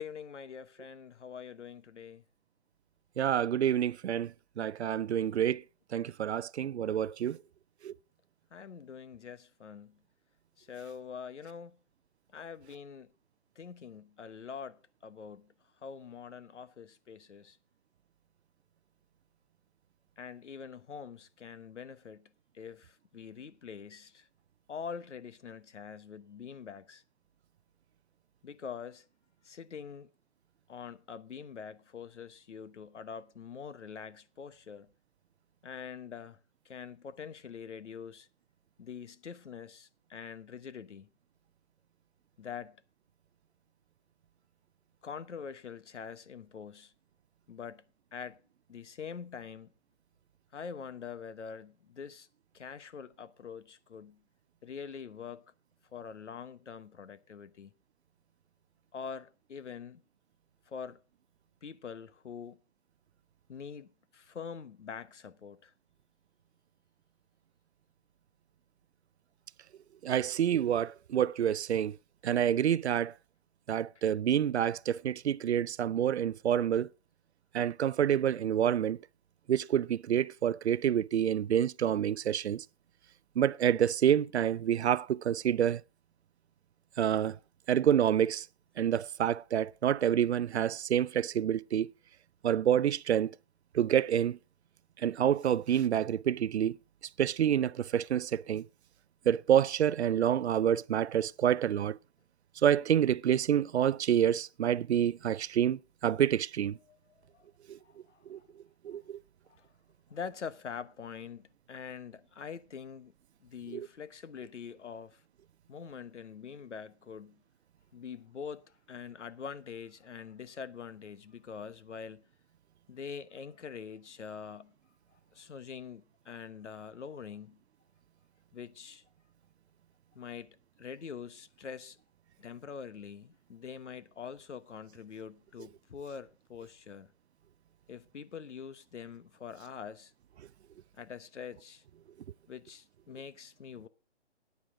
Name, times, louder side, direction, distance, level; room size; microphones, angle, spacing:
voice 1, 0.0-2.3 8.5-10.0 10.6-11.8 12.3-13.1 13.5-17.6 20.2-24.3 24.7-27.0 28.4-29.1 29.4-30.1 30.7-34.9 35.6-36.4 36.6-38.3 38.8-41.1 42.4-42.8 45.0-46.9 47.5-47.8 48.1-48.4 48.7-49.7 50.5-52.3 52.5-54.2 54.6-55.5 55.9-57.7 58.9-60.0 60.7-61.0 61.6-62.6 63.5-65.7 106.8-107.5 107.8-108.6 108.9-109.0 109.4-109.7 110.1-113.1 113.4-115.2 115.7-117.4 117.9-122.3 122.9-124.7 125.1-127.6 128.5-129.0 130.1-132.0 132.4-137.1 137.9-140.1 140.9-141.8 142.5-143.9, left 6 dB, 90° left, 1.1 m, -45 dB
voice 2, 3.2-5.6 5.9-7.4 7.8-7.9 70.0-72.0 72.2-73.1 73.7-76.9 77.5-79.0 79.5-82.6 83.4-85.8 87.0-87.4 87.7-88.5 88.8-91.9 92.4-93.3 93.7-94.4 95.0-96.8 97.2-98.7 99.3-102.0 102.6-106.8 107.7-107.8 108.3-108.4 108.8-109.2 113.7-113.9, right 9 dB, 70° right, 0.5 m, -28 dB
14.0 x 9.4 x 3.7 m
hypercardioid pair, 170°, 34 cm